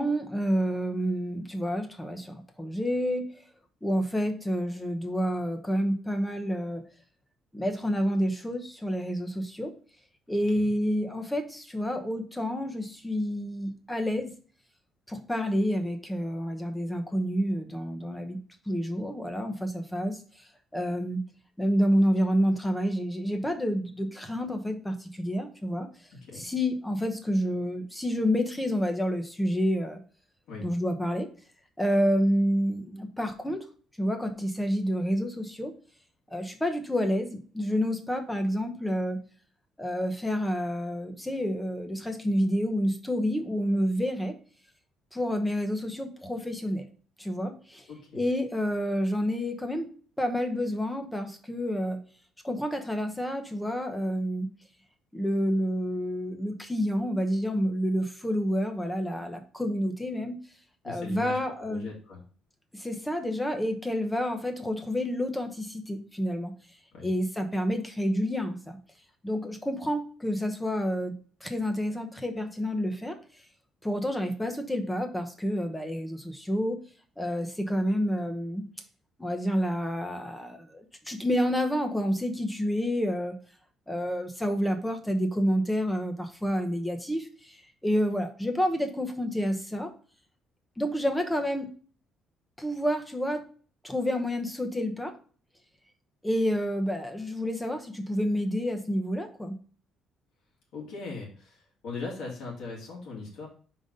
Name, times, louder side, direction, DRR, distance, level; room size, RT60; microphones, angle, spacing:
voice 1, 0.0-3.3 3.8-6.8 7.5-9.7 10.3-14.3 15.1-18.4 18.7-20.2 20.7-21.2 21.6-25.9 26.3-30.0 30.6-31.3 31.8-33.6 34.0-35.7 36.3-39.2 39.8-44.4 45.1-46.9 47.2-47.8 48.1-49.9 50.2-52.0 52.4-54.5 55.1-60.4 60.8-61.9 62.7-66.5 67.0-68.8 69.2-71.1 71.4-73.2 73.8-76.8 77.2-78.7 79.2-83.4 83.9-89.9 90.8-91.7 92.6-93.4 93.8-95.1 96.2-99.6, equal, 5° left, 6 dB, 0.9 m, -29 dB
voice 2, 26.1-26.5 30.5-30.7 47.9-48.2 60.8-61.4 61.7-62.2 66.9-67.1 100.7-103.5, left 4 dB, 65° left, -2 dB, 2.1 m, -39 dB
5.0 x 4.0 x 5.2 m, 0.42 s
cardioid pair, 140°, 0 cm